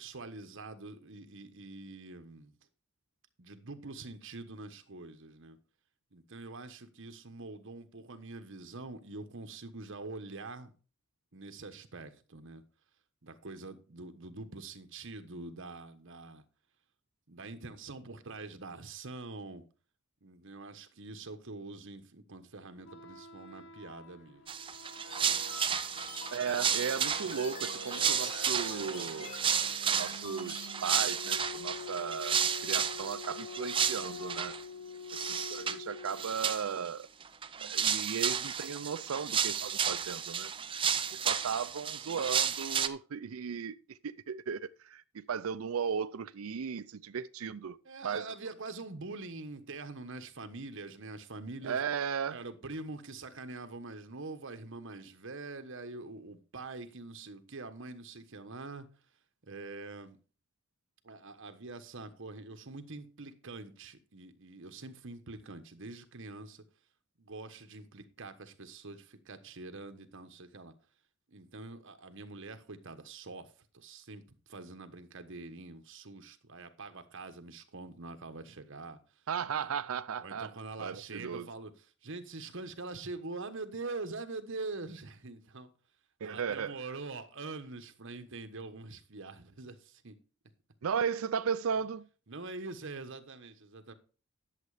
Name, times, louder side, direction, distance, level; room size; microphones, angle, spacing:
voice 1, 0.0-2.5 3.4-5.6 6.1-10.7 11.3-12.6 13.2-16.4 17.3-19.6 20.2-24.5 47.8-51.8 52.3-58.9 59.5-60.2 61.0-66.6 67.2-70.7 71.3-79.0 79.5-79.7 80.2-85.7 86.2-90.2 92.3-93.9, right 3 dB, 65° right, 1.3 m, -44 dB
sound 1, 22.8-36.5, left 4 dB, 65° left, 0.9 m, -46 dB
sound 2, 24.5-34.6 35.1-35.8 36.0-36.9 37.2-42.9, right 7 dB, 25° right, 0.6 m, -32 dB
sound 3, 25.5-30.7, left 3 dB, 30° left, 3.5 m, -47 dB
voice 2, 26.3-29.3 29.9-34.5 35.2-37.1 37.6-40.5 41.2-47.8 48.0-48.3 51.7-52.4 79.3-80.5 80.8-81.5 86.2-86.8 90.8-92.1, right 6 dB, 85° right, 0.5 m, -36 dB
10.5 x 7.5 x 4.9 m
head